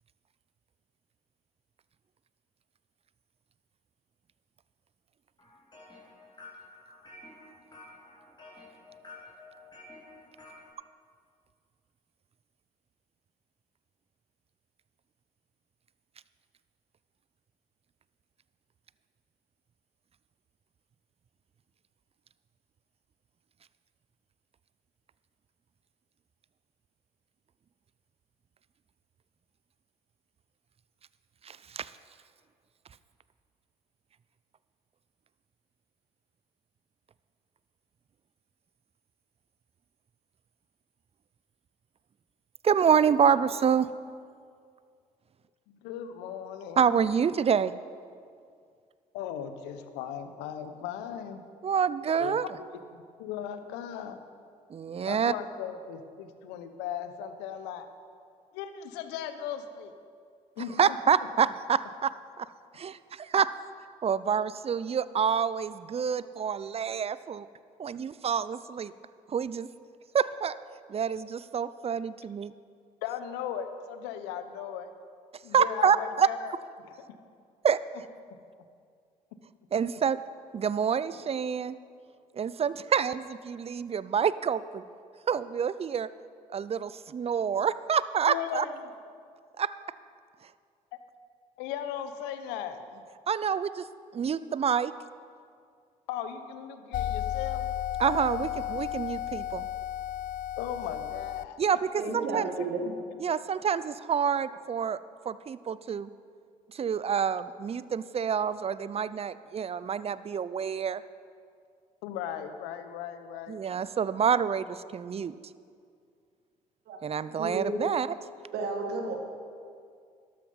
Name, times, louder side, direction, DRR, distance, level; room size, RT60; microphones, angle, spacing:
sound 1, 5.4-10.7, left 2 dB, 25° left, 4.1 m, -51 dB
voice 1, 31.4-31.9 42.6-43.9 46.8-47.7 51.6-52.6 54.7-55.3 60.8-62.1 62.4-62.5 62.7-63.5 64.0-67.5 67.8-68.9 69.3-69.7 70.1-70.6 70.9-72.5 75.3-76.3 77.6-77.8 79.7-80.2 80.5-81.8 82.3-84.8 85.3-86.1 86.5-88.7 89.6-89.7 90.4-90.5 93.3-93.9 94.1-94.9 98.0-99.7 101.6-102.4 103.2-105.0 105.2-106.1 106.7-111.0 113.5-115.3 117.0-118.2, right 7 dB, 35° right, 16 dB, 0.6 m, -27 dB
voice 2, 45.7-47.0 49.1-51.4 52.2-52.4 52.9-54.2 55.0-57.9 58.5-59.9 60.6-61.0 73.0-74.9 75.4-76.5 88.3-88.8 91.6-93.0 96.1-97.7 100.6-101.6 102.6-102.7 112.0-113.6, left 9 dB, 75° left, 9 dB, 1.0 m, -37 dB
sound 2, 96.9-101.5, left 11 dB, 50° left, 0.4 m, -33 dB
voice 3, 102.0-102.9 116.9-117.0 117.4-117.8 118.5-119.2, right 3 dB, 65° right, 2 dB, 2.1 m, -32 dB
12.5 x 12.5 x 5.5 m, 2.2 s
hypercardioid pair, 50°, 18 cm